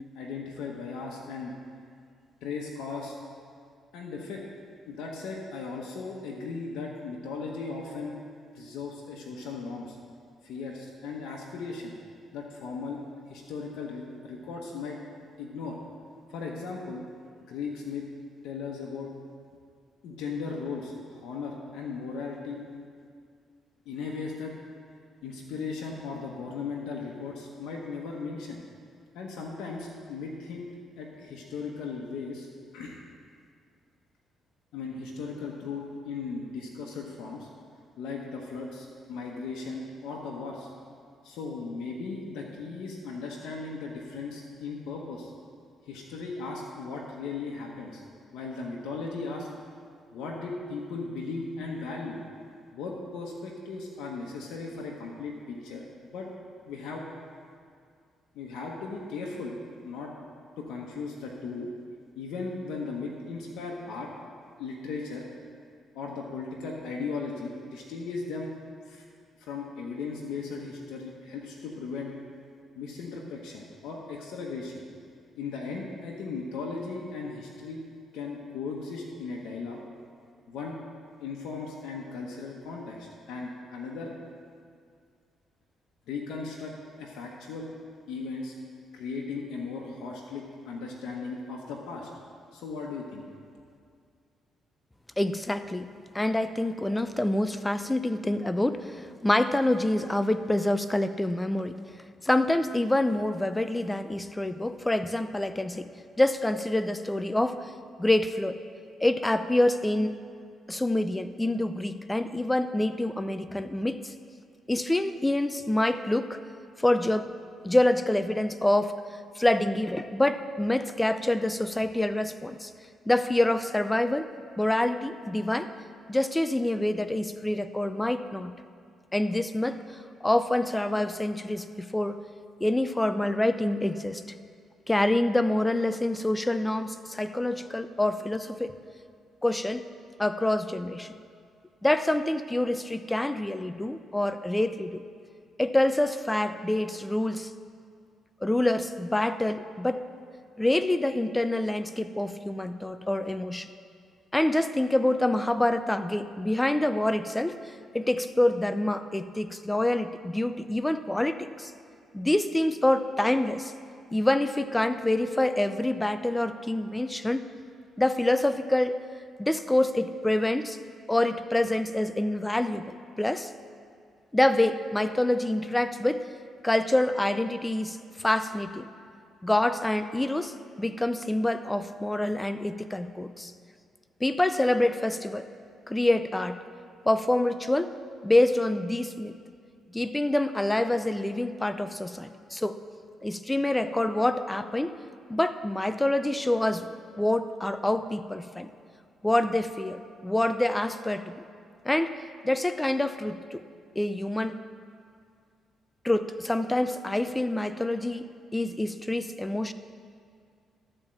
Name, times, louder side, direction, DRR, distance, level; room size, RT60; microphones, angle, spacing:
voice 1, 0.1-1.5 2.4-3.1 3.9-4.4 4.9-8.2 8.5-10.0 10.4-12.0 12.3-13.0 13.3-15.0 15.4-15.8 16.3-17.0 17.5-18.1 18.4-19.1 20.0-22.6 23.9-24.5 25.2-28.6 29.1-30.7 31.0-32.5 32.7-33.0 34.7-37.5 38.0-40.7 41.2-45.3 45.8-48.0 48.3-49.5 50.1-52.2 52.7-56.3 56.6-57.0 58.3-60.1 60.6-61.7 62.2-64.1 64.6-65.2 65.9-68.5 68.9-69.0 69.4-72.1 72.8-74.8 75.4-77.8 78.1-79.8 80.5-80.8 81.2-84.1 86.1-86.7 87.0-87.7 88.1-88.5 88.9-92.1 92.5-93.2, left 4 dB, 85° left, -2 dB, 1.0 m, -37 dB
voice 2, 95.2-95.9 96.1-101.8 102.2-105.9 106.2-107.7 108.0-108.6 109.0-110.2 110.7-114.1 114.7-116.4 116.8-117.3 117.6-118.9 119.4-122.7 123.1-124.3 124.6-125.7 126.1-128.5 129.1-129.8 130.2-132.2 132.6-134.2 134.9-138.7 139.4-139.9 140.2-141.1 141.8-145.0 145.6-147.5 148.4-150.0 150.6-153.7 154.3-157.6 157.9-161.7 162.1-163.7 164.1-167.5 168.0-169.0 169.4-170.8 171.1-173.5 174.3-176.3 176.6-178.9 179.4-183.5 184.2-185.5 185.9-186.6 187.0-188.0 188.2-189.3 189.9-192.8 193.2-195.0 195.3-196.9 197.2-198.7 199.2-201.3 201.8-202.2 202.4-203.6 204.0-204.6 206.0-209.7, left 1 dB, 10° left, 11 dB, 0.5 m, -26 dB
12.5 x 4.4 x 7.5 m, 2.2 s
cardioid pair, 90°, 0 cm